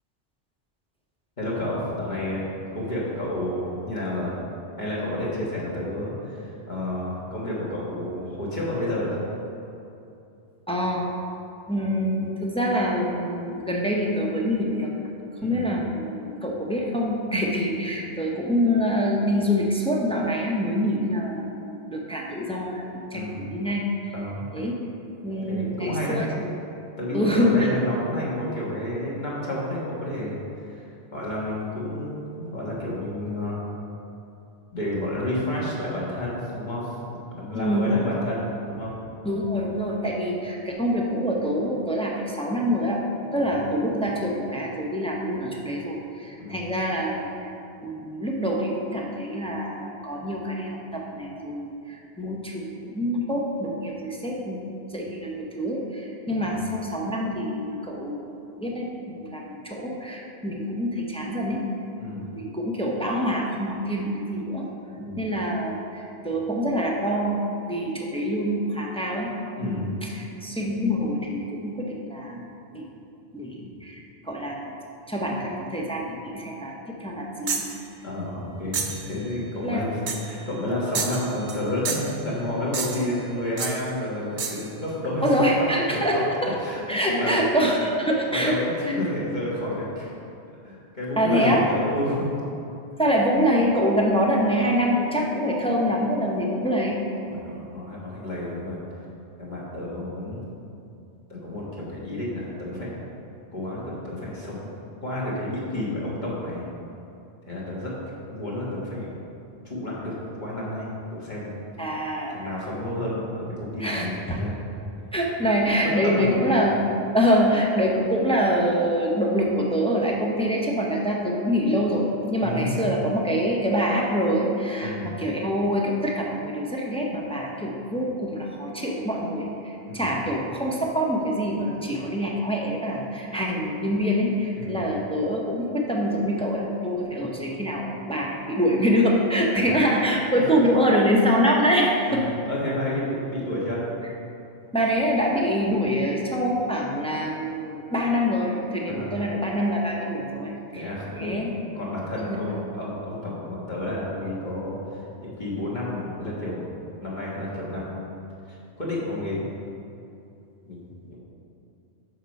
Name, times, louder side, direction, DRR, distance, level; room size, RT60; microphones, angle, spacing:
voice 1, 1.4-4.3 4.8-9.3 15.4-15.7 23.1-23.5 24.1-24.4 25.5-26.3 27.0-33.7 34.7-36.9 37.3-38.9 39.3-39.4 43.3-43.6 46.4-46.6 56.4-56.7 62.0-62.3 64.9-65.2 69.6-69.9 78.0-85.7 86.1-86.2 86.6-87.3 88.3-90.1 90.6-92.3 97.2-98.8 99.4-100.4 101.3-102.9 103.5-104.7 105.0-106.7 107.5-107.9 108.3-109.1 109.6-111.6 112.3-114.5 115.8-116.7 122.4-122.8 124.8-125.0 129.9-130.1 134.5-134.7 139.5-139.8 142.1-143.8 148.8-149.1 150.7-151.4 151.7-156.7 157.0-158.1 158.8-159.5 160.6-161.2, left 1 dB, 40° left, -6 dB, 1.6 m, -30 dB
voice 2, 10.7-11.1 11.7-14.9 15.4-22.8 23.1-24.1 24.5-24.8 25.2-26.5 27.1-27.6 37.5-37.8 39.2-43.0 43.3-47.5 47.8-61.6 62.2-64.7 65.2-67.4 67.6-69.3 69.6-72.4 72.7-72.8 73.3-74.7 75.1-77.6 79.6-79.8 85.2-86.5 86.9-88.5 91.2-91.6 93.0-97.0 111.8-112.5 113.8-114.4 115.1-116.8 117.1-142.3 144.7-150.9 151.2-151.5 152.3-152.4, equal, 5° left, -2 dB, 0.6 m, -25 dB
sound 1, 77.5-77.8 78.7-79.1 80.1-80.3 80.9-81.6 81.9-82.2 82.7-83.1 83.6-83.8 84.4-84.7, right 5 dB, 50° right, 0.7 m, -30 dB
6.9 x 4.7 x 5.2 m, 2.7 s
omnidirectional pair, 1.2 m